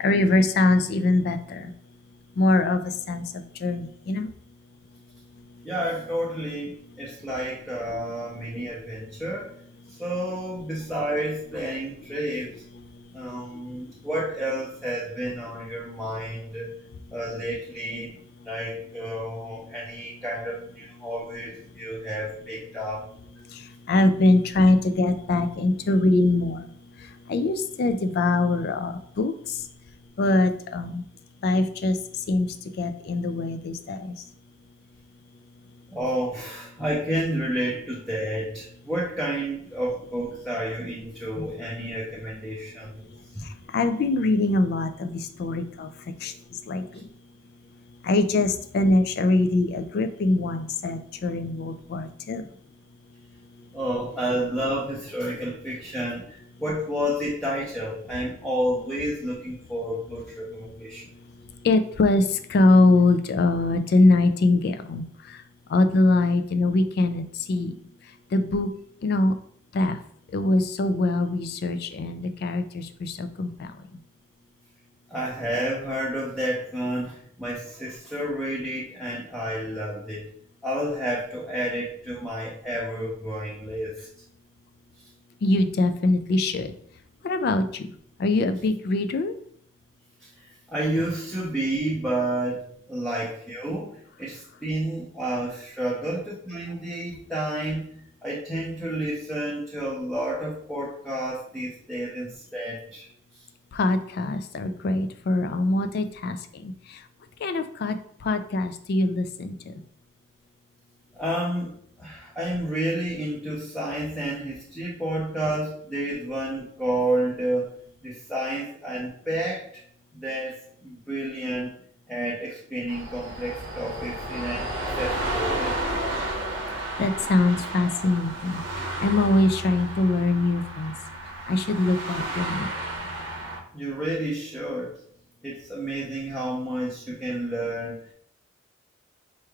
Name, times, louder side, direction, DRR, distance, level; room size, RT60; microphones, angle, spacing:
voice 1, 0.0-1.7 2.4-2.8 3.1-3.2 3.6-4.3 23.9-26.7 27.3-29.3 30.2-31.0 31.4-32.0 32.3-32.5 32.8-34.1 43.7-45.9 46.2-46.3 46.7-46.8 48.0-52.4 61.6-62.2 62.5-65.0 65.7-67.2 67.5-67.7 68.3-68.7 69.0-69.3 69.7-70.0 70.3-73.7 85.4-86.7 87.2-87.8 88.2-89.3 103.7-106.4 106.6-106.7 107.4-108.0 108.2-109.6 127.0-128.6 129.0-130.9 131.5-132.7, left 2 dB, 50° left, 9 dB, 0.3 m, -23 dB
voice 2, 5.6-9.5 9.9-12.5 13.1-16.7 17.1-18.1 18.4-23.1 35.9-43.1 43.3-43.5 53.7-61.0 75.1-80.3 80.6-84.1 90.2-97.9 98.2-103.1 103.3-103.4 111.1-111.7 112.0-117.7 118.0-119.8 120.1-121.7 122.1-125.8 133.7-135.0 135.4-138.0, right 1 dB, 5° left, -6 dB, 0.5 m, -30 dB
sound 1, 122.9-133.6, right 1 dB, 80° right, 0.9 m, -32 dB
4.5 x 3.1 x 2.3 m, 0.63 s
head